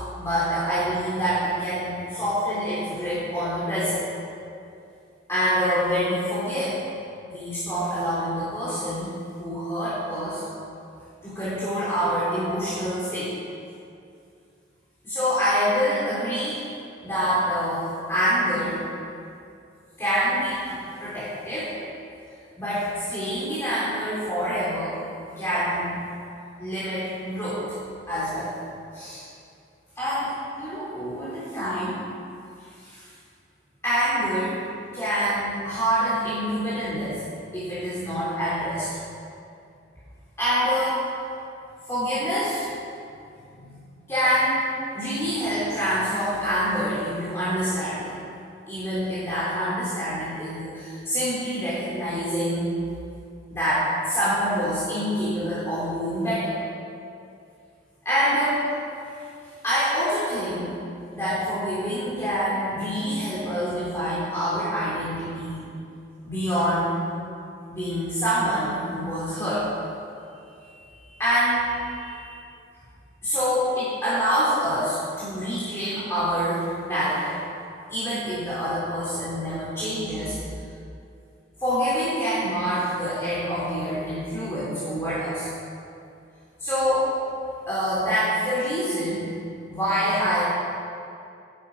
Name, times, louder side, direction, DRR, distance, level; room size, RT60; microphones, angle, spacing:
voice 1, 0.2-4.0 5.3-6.8 7.3-9.1 9.4-10.4 11.2-13.3 15.0-16.6 17.0-18.8 20.0-21.7 22.6-25.0 25.4-25.9 26.6-27.7 28.1-28.5 28.9-29.2 30.0-32.0 32.8-33.1 33.8-34.6 34.9-37.2 37.5-38.9 40.4-41.0 41.9-42.6 43.5-43.8 44.1-44.7 44.9-48.1 48.7-52.7 53.5-56.6 58.0-58.6 59.6-60.7 61.1-65.6 66.2-66.9 67.7-69.7 70.5-72.3 73.2-77.4 77.9-80.3 81.6-85.5 86.6-87.1 87.7-89.2 89.7-90.4, equal, 15° left, -12 dB, 2.8 m, -26 dB
11.0 x 9.6 x 5.0 m, 2.5 s
head